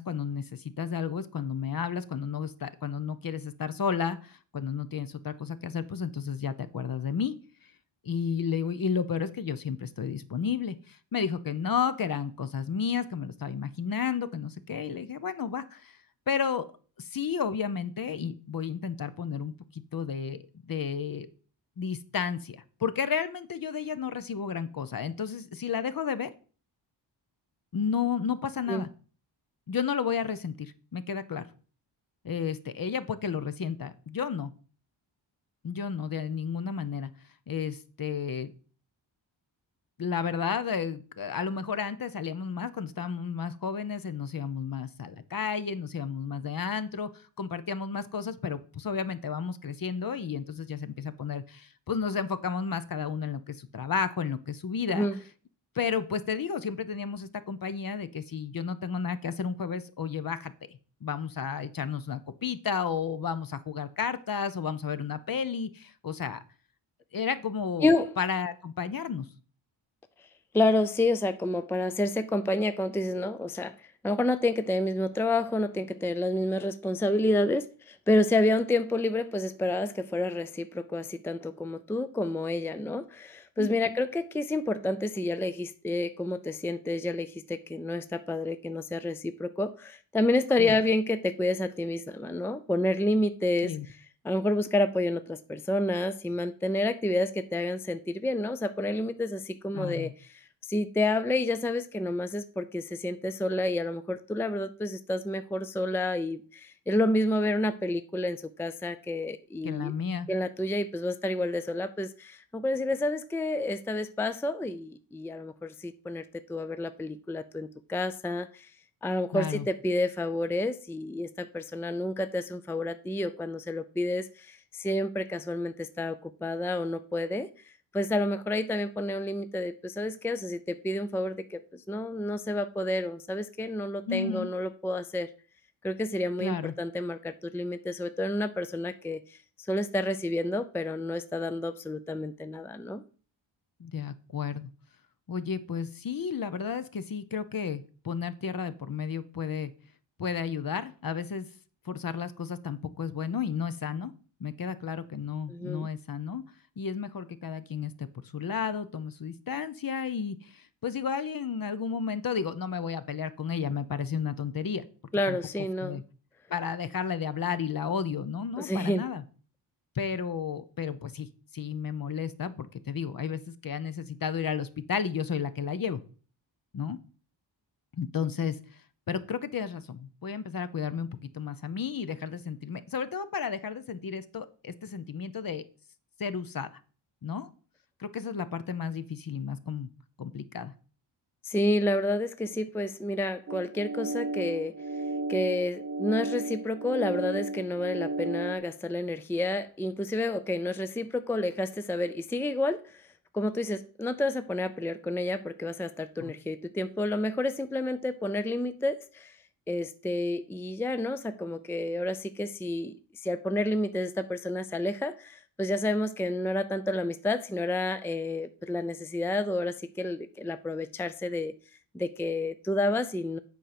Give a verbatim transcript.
cuando necesitas de algo, es cuando me hablas, cuando no está cuando no quieres estar sola, cuando no tienes otra cosa que hacer, pues entonces ya te acuerdas de mí. Y le digo: "Y lo peor es que yo siempre estoy disponible". Me dijo que no, que eran cosas mías, que me lo estaba imaginando, que no sé qué, y le dije: "Bueno, va". Pero sí, obviamente, y voy a intentar poner un poquito de de distancia, porque realmente yo de ella no recibo gran cosa. Entonces, si la dejo de ver, no no pasa Sí, nada. Yo no lo voy a resentir, me queda claro. Este, ella puede que lo resienta, yo no, yo no, de ninguna manera. Este, la verdad, eh, a lo mejor antes salíamos más, cuando estábamos más jóvenes, eh, nos íbamos más a la calle, nos íbamos más de antro, compartíamos más cosas, pero, pues, obviamente vamos creciendo y entonces ya se empieza a poner, pues, nos enfocamos más cada uno en lo que es su trabajo, en lo que es su vida. ujú, Pero, pues, te digo, siempre teníamos esta compañía de que si yo no tengo nada que hacer un jueves, oye, bájate, vamos a echarnos una copita, o vamos a jugar cartas, o vamos a ver una peli, o sea, era como yo para acompañarnos. claro, sí, o sea, como para hacerse compañía, como tú dices, ¿no? O sea, a lo mejor no tienen que tener el mismo trabajo, no tienen que tener las mismas responsabilidades, pero si había un tiempo libre, pues esperabas que fuera recíproco, así tanto como tú como ella, ¿no? Pues mira, creo que aquí es importante si ya le dijiste cómo te sientes, ya le dijiste que no está padre, que no sea recíproco, también estaría Sí, bien que te cuides a ti misma, ¿no? Poner límites, sí, a lo mejor buscar apoyo en otras personas y mantener actividades que te hagan sentir bien, ¿no? O sea, poner límites así como claro, de si te habla y ya sabes que nomás es porque se siente sola y a lo mejor tú la verdad, pues, estás mejor sola y es lo mismo ver una película en su casa que que en la y que mía. en la tuya y, pues, vas a estar igual de sola, pues, a lo mejor decirle: "¿Sabes qué? Esta vez paso", y y a lo mejor sí ponerte tú a ver la película tú en tu casa. A lo mejor sí Claro, te pide favores y esta persona nunca te hace un favor a ti, o cuando se lo pides siempre casualmente está ocupada o no puede, pues, a lo mejor ahí también poner un límite de, pues, ¿sabes qué? O sea, si te pide un favor de que, pues, no, no se va a poder, o ¿sabes qué? No lo tengo, ujú, no lo puedo hacer. Creo que sería muy claro, importante marcar tus límites, sobre todo en una persona que solo está recibiendo, pero no está dando absolutamente nada, ¿no? de acuerdo. Oye, pues sí, la verdad es que sí, creo que poner tierra de por medio puede puede ayudar. A veces forzar las cosas tampoco es bueno y no es sano. Me queda claro que no no Ujú. es sano, y es mejor que cada quien esté por su lado, tome su distancia y, pues, igual y en algún momento, digo, no me voy a pelear con ella, me parece una tontería, porque Claro, tampoco sí, no. fue para dejarle de hablar y la odio, no, no, para Sí. nada. Pero pero, pues sí, sí me molesta, porque te digo, hay veces que ha necesitado ir al hospital y yo soy la que la llevo, ¿no? Entonces, pero creo que tienes razón. Voy a empezar a cuidarme un poquito más a mí y dejar de sentirme, sobre todo para dejar de sentir esto, este sentimiento de s ser usada, ¿no? Creo que esa es la parte más difícil y más com complicada. Sí, la verdad es que sí, pues mira, cualquier cosa que que no es recíproco, la verdad es que no vale la pena gastar la energía, inclusive, okey, no es recíproco, le dejaste saber y sigue igual, como tú dices, no te vas a poner a pelear con ella porque vas a gastar tu No, energía y tu tiempo, lo mejor es simplemente poner límites, este, y ya, ¿no? O sea, como que ahora sí que si si al poner límites esta persona se aleja, pues ya sabemos que no era tanto la amistad, sino era, eh, pues, la necesidad, o ahora sí que el el aprovecharse de de que tú dabas y no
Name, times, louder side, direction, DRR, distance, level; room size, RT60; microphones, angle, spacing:
voice 1, 0.0-7.3 8.0-16.0 16.3-16.7 17.0-21.3 21.8-26.3 27.7-28.9 29.7-31.4 32.2-34.5 35.6-37.1 37.5-38.5 40.0-55.1 55.7-66.4 67.1-67.9 68.2-69.3 83.6-83.7 90.6-90.7 93.6-93.9 99.7-100.1 109.6-110.3 119.3-119.7 134.1-134.5 136.4-136.7 143.8-144.7 145.3-149.7 150.2-151.5 151.9-154.1 154.4-156.4 156.8-164.8 165.3-165.4 165.8-166.0 166.5-169.2 170.0-171.3 171.5-176.0 176.7-177.0 177.9-178.6 179.1-185.6 186.2-186.7 187.2-187.5 188.0-189.9 190.2-190.7 206.2-206.3, left 7 dB, 45° left, 13 dB, 0.7 m, -32 dB
voice 2, 67.8-68.2 70.5-93.7 94.2-109.9 110.3-118.7 119.0-127.5 127.9-135.3 135.8-139.4 139.7-143.0 155.5-155.9 165.1-166.0 168.6-169.0 191.4-194.8 195.3-203.1 203.3-209.4 209.7-212.9 213.2-221.5 221.9-223.4, left 1 dB, 5° left, 11 dB, 0.4 m, -29 dB
sound 1, 193.5-198.6, right 2 dB, 30° right, 0.8 m, -33 dB
8.3 x 5.0 x 5.9 m, 0.39 s
wide cardioid pair, 105°, 48 cm